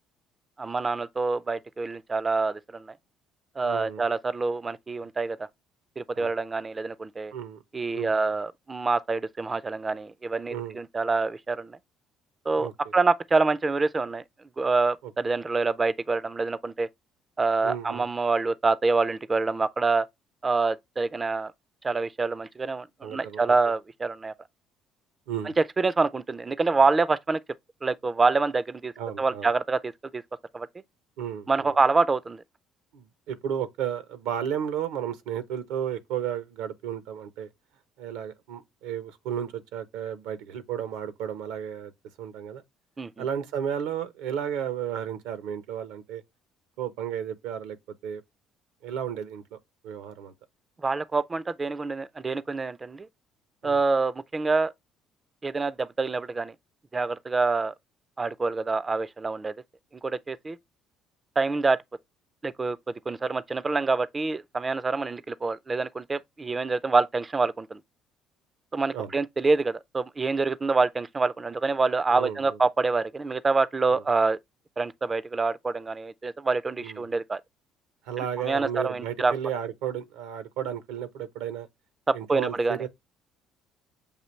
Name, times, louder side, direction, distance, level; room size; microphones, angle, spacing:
voice 1, 0.6-2.8 3.6-5.4 6.0-7.3 7.7-11.8 12.5-14.2 14.6-16.9 17.4-20.1 20.4-21.5 21.8-24.3 25.8-27.4 27.8-28.9 29.2-30.2 30.5-30.7 31.5-32.4 43.0-43.2 50.8-53.1 53.6-54.7 55.4-56.5 56.9-57.7 58.2-59.5 60.0-60.6 61.4-61.8 62.4-62.8 63.1-67.8 68.7-74.4 74.8-77.4 78.4-79.3 82.1-82.8, right 3 dB, 25° right, 0.3 m, -26 dB
voice 2, 3.6-4.0 6.2-6.3 7.3-7.6 7.9-8.3 10.5-10.8 12.6-12.7 17.6-18.1 23.0-23.5 25.3-25.5 29.0-29.5 31.2-31.7 32.9-37.5 38.0-41.9 42.2-42.6 43.2-46.2 46.8-47.8 48.0-48.2 48.8-49.6 49.8-50.3 53.6-53.8 68.9-69.1 72.1-72.6 73.9-74.0 76.8-77.1 78.0-81.7 82.1-82.9, right 9 dB, 85° right, 0.7 m, -33 dB
6.7 x 2.6 x 3.1 m
supercardioid pair, 85°, 0 cm